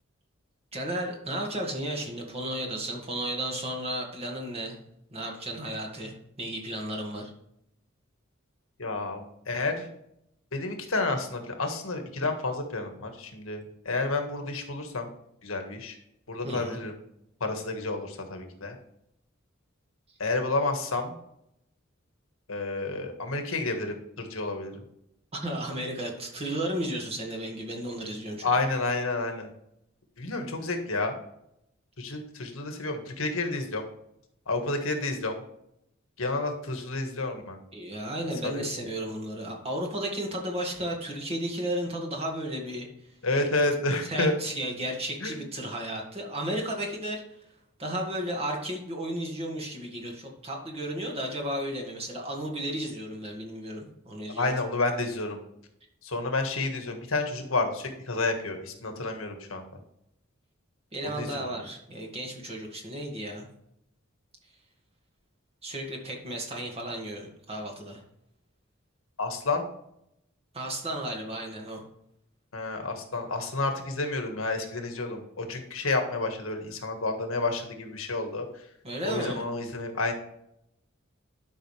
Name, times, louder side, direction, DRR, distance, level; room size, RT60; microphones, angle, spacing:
voice 1, 0.7-4.8 5.1-7.3 16.4-16.8 25.4-28.5 37.7-42.9 44.1-47.2 47.8-54.5 60.9-63.5 65.6-68.0 70.5-71.8 78.8-79.4, right 1 dB, 30° right, 0 dB, 1.9 m, -33 dB
voice 2, 8.8-9.9 10.5-15.1 15.4-16.0 16.3-16.9 17.4-18.8 20.2-21.1 22.5-24.7 28.4-29.5 30.2-31.1 32.0-33.8 34.5-35.4 36.2-37.6 38.5-38.7 43.2-44.3 45.2-45.3 54.4-55.4 56.0-59.7 61.0-61.4 69.2-69.6 72.5-78.4 79.0-80.1, left 3 dB, 85° left, 5 dB, 1.7 m, -30 dB
11.5 x 5.6 x 3.3 m, 0.77 s
head